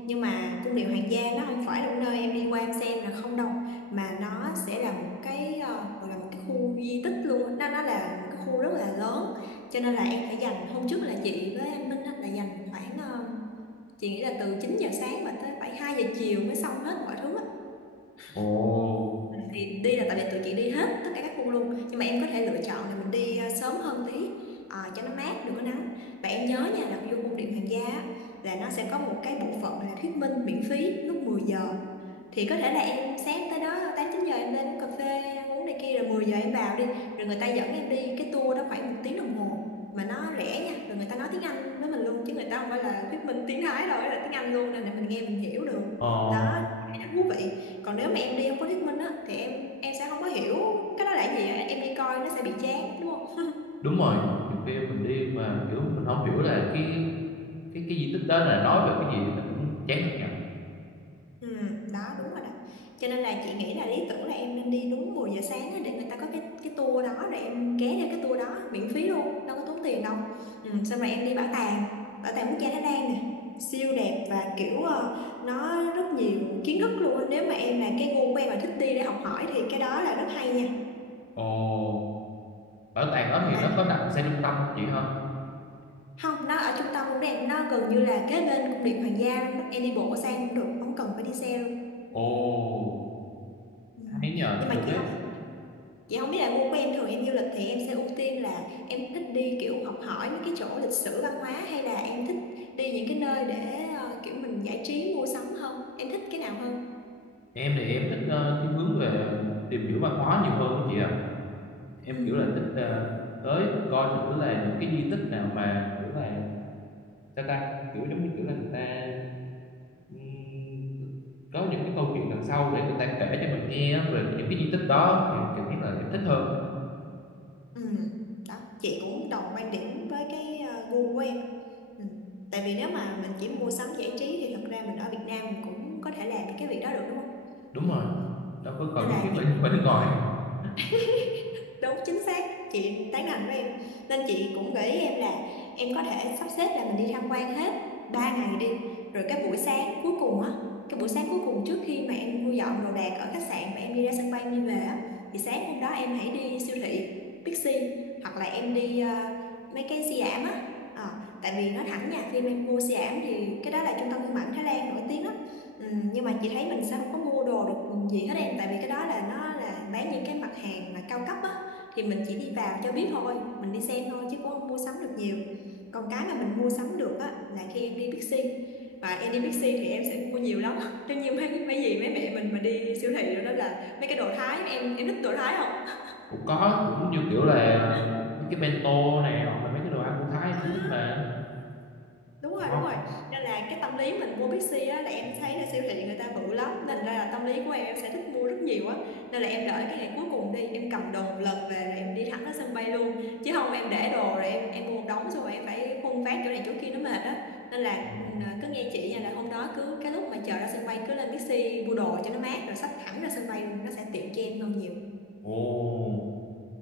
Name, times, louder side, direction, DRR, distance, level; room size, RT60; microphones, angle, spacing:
voice 1, 0.1-13.4 14.0-17.5 18.2-18.4 19.3-28.1 28.4-31.9 32.3-39.6 39.9-45.9 46.3-46.6 46.9-53.6 61.4-71.9 72.2-73.3 73.6-80.8 83.4-83.7 86.2-91.8 94.0-94.3 94.6-95.1 96.1-106.8 112.1-112.5 127.7-128.2 128.5-131.5 132.0-137.3 137.8-138.0 139.0-139.6 140.8-141.4 141.8-147.8 148.1-148.8 149.1-150.6 150.9-155.0 155.3-157.1 157.4-159.3 159.7-160.6 160.9-175.5 175.9-178.6 179.0-186.1 187.9-188.1 190.5-191.0 192.4-193.0 193.3-207.4 207.7-215.0, left 3 dB, 90° left, 5 dB, 0.5 m, -30 dB
voice 2, 18.3-19.1 46.0-46.5 53.8-57.1 57.7-60.3 81.4-82.0 82.9-85.1 92.1-93.0 94.1-95.0 107.5-111.1 112.0-112.5 112.8-113.1 113.4-116.5 117.4-117.6 117.9-119.2 120.1-120.9 121.5-126.5 137.7-138.1 138.6-140.2 140.6-140.7 186.3-188.1 188.4-191.2 192.7-192.8 208.1-208.3 215.4-216.3, left 2 dB, 40° left, 2 dB, 0.7 m, -27 dB
7.2 x 3.3 x 5.1 m, 2.5 s
head